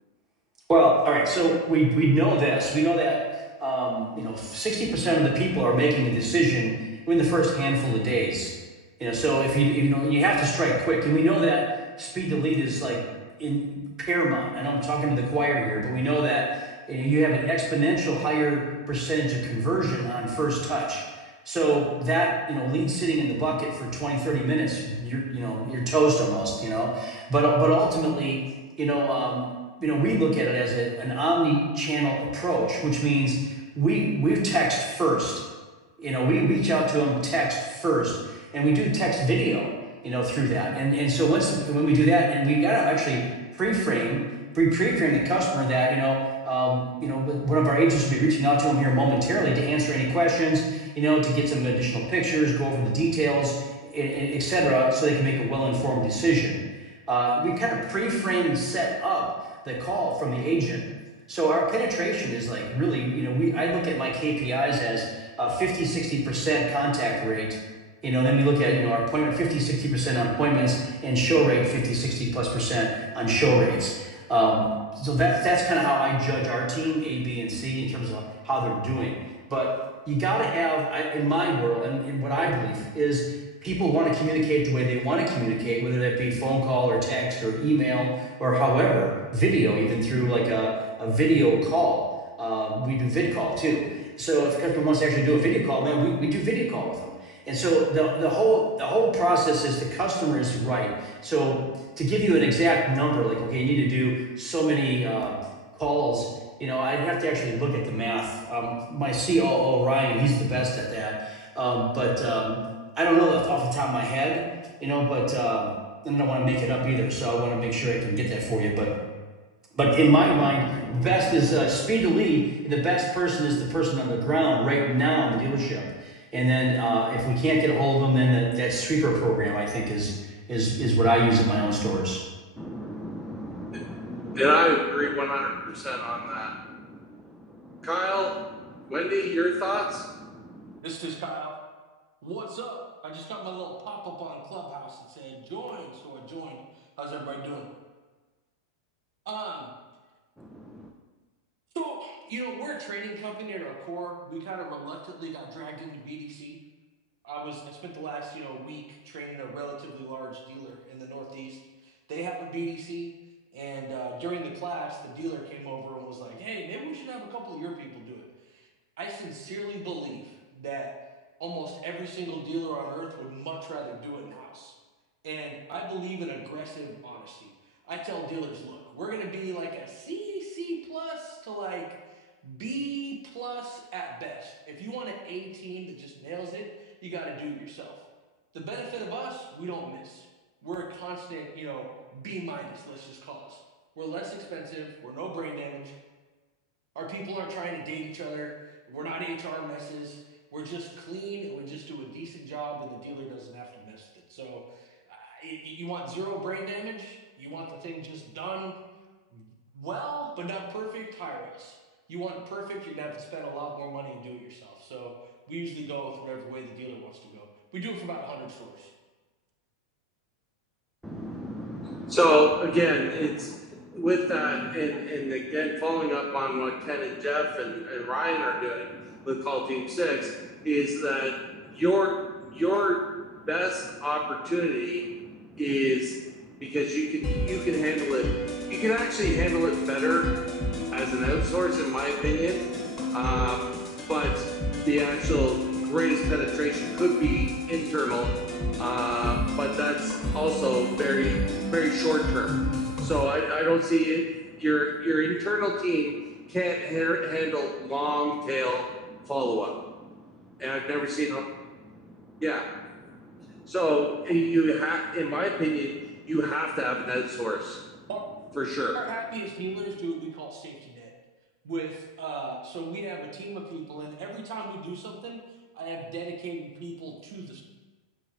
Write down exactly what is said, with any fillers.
Well, all right. So we we know this. We know that um, you know sixty percent of the people are making a decision in the first handful of days. You know, so if you you know you have to strike quick, and we know that speed to lead is like in paramount. I know I'm talking to the choir here, but we know that you know, you have an exponential higher percentage of conversion on first touch. So that, you know, lead sitting in the bucket for twenty, thirty minutes, you're, you know, you're toast almost, you know. But but ultimately, you know, um, you know, we look at it as a, an omni-channel approach, which means we we text first. You know, we reach out to them text first, and we do text video, you know, through that. And and so once when we do that, and we got to actually pre-frame, pre-frame the customer that, you know. Um, you know, one of our agents will be reaching out to them here momentarily to answer any questions, you know, to get some additional pictures, go over the details, et cetera, so they can make a well-informed decision. Uh, we kind of pre-frame and set up the call from the agent. So our penetration is like really, you know, we I look at my K P Is as a fifty, sixty percent contact rate. You know, then we look at, you know, our appointment fifty, sixty percent on appointments and show rate fifty, sixty plus percent on show rates. Um, so that, that's kind of how I judge our team, A, B, and C, in terms of how they're doing. But you got to have, I, in my world, and, and what I believe is people want to communicate the way they want to communicate, whether that be phone call or text or email or however, video, even through like a, a video call. Uh, we do vid call too. So if a customer wants to actually do a video call, man, we, we do video call with them. And so the, the whole the whole process is the customer is right. So to give you an exact number, like, okay, you need to do so many uh, calls, you know, I'd have to actually look at the math. Um, my C O O, Ryan, he's the best at that. Um, but um, I don't know that off the top of my head, you know, but uh, I don't want to make it up either. So I want to make sure I can get that for you. But but in my mind, best is uh, speed to lead. And the best person is the person on the ground right now in the dealership. And then uh, if we can't get a hold of them, then the, that sweeper program, I think, is, is is what I use in my own stores. And I agree one hundred percent on that. Kyle, Wendy, your thoughts? This is Kyle. What's up? I just got my little pop-up on Clubhouse that said join, so I joined. How's everybody doing? Um, so, you know, we're a trading company at our core. We kind of reluctantly got dragged into B D C. I was I spent the last, you know, week training a relatively large dealer in the Northeast. They have a B D C, and uh, during the class, the dealer came over and was like, hey, maybe we should have a couple of your people do it. I sincerely believe that almost every single dealer on earth would much rather do it in-house. And I believe in aggressive honesty. I tell dealers, look, we're going to be like a C, C plus to like B plus at best. If you want an A team that just nails it, you got to do it yourself. The benefit of us, we don't miss. We're a constant, you know, B minus, let's just call us. We're less expensive. We're no brain damage. Our people aren't trying to date each other. We're not H R messes. We're just clean and we just do a decent job and the dealer doesn't have to mess with it. So uh, you want zero brain damage? You want the thing just done well, but not perfect? Hire us. You want it perfect, you're going to have to spend a lot more money and do it yourself. So we usually go with whatever way the dealer wants to go. We do it for about one hundred stores. So again, it's with that, and, and again, following up on what Ken and Jeff and, and Ryan are doing with Call Team six, is that your, your best opportunity is because you can you can handle it. You can actually handle it better as an outsource, in my opinion. Um, but the actual greatest penetration could be internal, uh, but that's also very very short term. So I, I don't see it. Your your internal team can't ha- handle long tail follow up, and I've never seen them. Yeah. So you have, in my opinion, you have to have an outsource for sure. Our happiest dealers do what we call safety net. With uh, so we have a team of people, and every time we do something, I have dedicated people to the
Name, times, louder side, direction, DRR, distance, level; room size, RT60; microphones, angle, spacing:
voice 1, 0.7-8.5 9.0-11.7 12.0-13.0 13.4-13.6 14.0-21.0 21.5-28.4 28.8-29.5 29.8-35.4 36.0-39.7 40.0-44.2 44.5-46.2 46.4-56.6 57.1-59.3 59.6-60.8 61.3-67.6 68.0-79.2 79.5-79.7 80.1-83.4 83.6-90.7 91.0-92.1 92.4-101.7 102.0-105.4 105.8-106.3 106.6-112.6 113.0-114.4 114.8-115.7 116.0-118.9 119.7-132.2, right 2 dB, 20° right, -2 dB, 1.0 m, -24 dB
voice 2, 120.6-121.7 132.6-140.8 150.4-150.9 221.0-260.1 260.6-261.6 262.0-262.1 262.4-267.9 268.6-269.0, equal, ahead, -1 dB, 0.4 m, -28 dB
voice 3, 140.8-141.6 142.2-147.7 149.3-149.7 151.7-156.6 157.2-163.1 163.5-168.7 169.0-171.0 171.4-174.7 175.2-188.0 188.5-190.3 190.6-193.6 194.0-196.0 197.0-208.7 209.3-211.8 212.1-215.1 215.5-217.5 217.7-218.9 268.1-268.3 268.9-271.1 271.6-277.6, right 3 dB, 60° right, 3 dB, 0.6 m, -37 dB
sound 1, 237.2-253.2, left 1 dB, 15° left, 1.1 m, -30 dB
6.0 x 2.8 x 2.8 m, 1.3 s
figure-of-eight pair, 95°, 2 cm